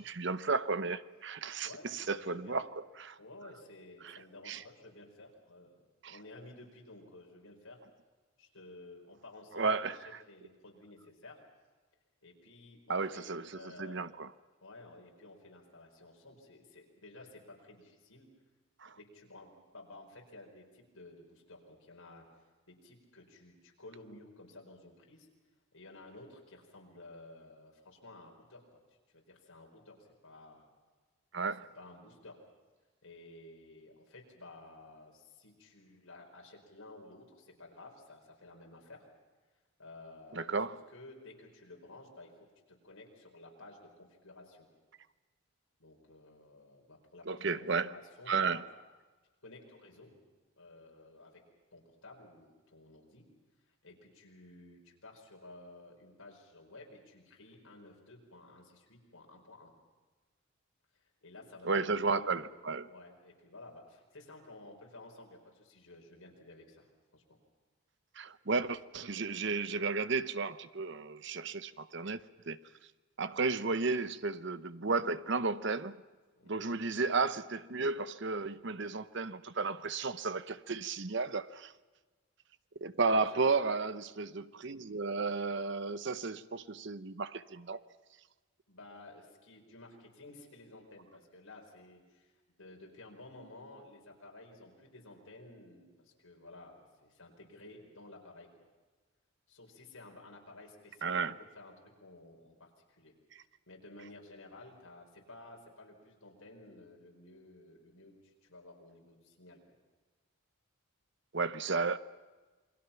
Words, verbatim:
tu viens de faire, quoi, mais c'est c'est à toi de voir, quoi. Ouais, ouais, c'est ça me dérange pas, je veux bien le faire. Heu, on est amis depuis, donc heu, je veux bien le faire. Je te on part ensemble, on Ouais. achète les les produits nécessaires et puis on Ah oui, ça ça fait, ça ça, c'est bien, heu quoi. ouais, et puis on fait l'installation ensemble. C'est c'est déjà, c'est pas très difficile. Dès que tu branches bah bah, en fait, il y a des types de de boosters. Donc il y en a des types que tu tu colles au mur comme ça dans une prise et il y en a un autre qui ressemble, heu, franchement à un routeur, quoi. Tu tu vas dire que c'est un routeur, c'est pas Ouais. c'est pas un booster. Et en fait, bah, si tu la achètes l'un ou l'autre, c'est pas grave, ça ça fait la même affaire. Heu, D'accord. sauf que dès que tu le branches, bah, il faut que tu te connectes sur la page de configuration. Donc, heu, bah, pour la OK, page de ouais. configuration, Ouais, ouais. tu tu te connectes au réseau, heu, avec ton portable ou ton ordi et puis tu tu pars sur, heu, une page web et tu écris un neuf deux point un six huit point un point un et là, ça va Ouais, ça, je me déclencher rappelle, ouais. ouais et puis voilà, bah, c'est simple, on peut le faire ensemble, il y a pas de souci, je je veux bien t'aider avec ça, franchement. Ouais, parce que j'ai j'ai j'avais regardé, tu vois, un petit peu, heu, je cherchais sur internet et après je voyais l'espèce de de boîte avec plein d'antennes. Donc je me disais: «Ah, c'est peut-être mieux parce qu'ils te mettent des antennes, donc toi, tu as l'impression que ça va capter le signal». Et par Bien sûr. rapport à l'espèce de prise, heu, ça, c'est je pense que c'est du marketing, non? Bah, ce qui est du marketing, c'est les antennes parce que là, c'est de depuis un bon moment, les appareils, ils ont plus des antennes parce que voilà, c'est c'est intégré dans l'appareil, quoi. Sauf si c'est un un appareil spécial pour Ouais. faire un truc en en particulier. Mais de manière générale, tu c'est pas c'est pas le plus d'antennes, heu, le mieux le mieux tu tu vas avoir au niveau du signal, quoi. Ouais, puis ça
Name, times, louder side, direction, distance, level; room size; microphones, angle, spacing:
voice 1, 0.0-2.7 3.0-3.2 4.0-4.2 4.5-4.6 6.0-6.2 9.5-10.0 12.9-14.3 18.8-19.0 31.3-31.7 40.3-40.8 47.3-47.9 48.3-48.6 61.6-62.8 68.2-72.2 72.5-72.6 73.2-76.0 76.5-81.7 82.8-87.8 101.0-101.3 111.3-112.0, right 4 dB, 55° right, 0.8 m, -33 dB
voice 2, 1.6-2.6 3.2-5.8 6.1-7.8 8.4-11.4 12.2-14.1 14.6-18.3 19.0-22.3 22.7-25.3 25.7-28.6 29.1-30.7 31.7-32.4 33.0-39.1 39.8-42.3 42.7-44.7 45.8-48.6 49.4-50.2 50.6-51.4 51.7-53.3 53.8-59.7 61.2-62.6 62.9-67.2 76.4-76.7 83.1-83.7 88.7-92.3 92.6-98.5 99.5-103.1 103.7-109.6, left 2 dB, 80° left, 5.1 m, -53 dB
28.0 x 21.5 x 5.9 m
head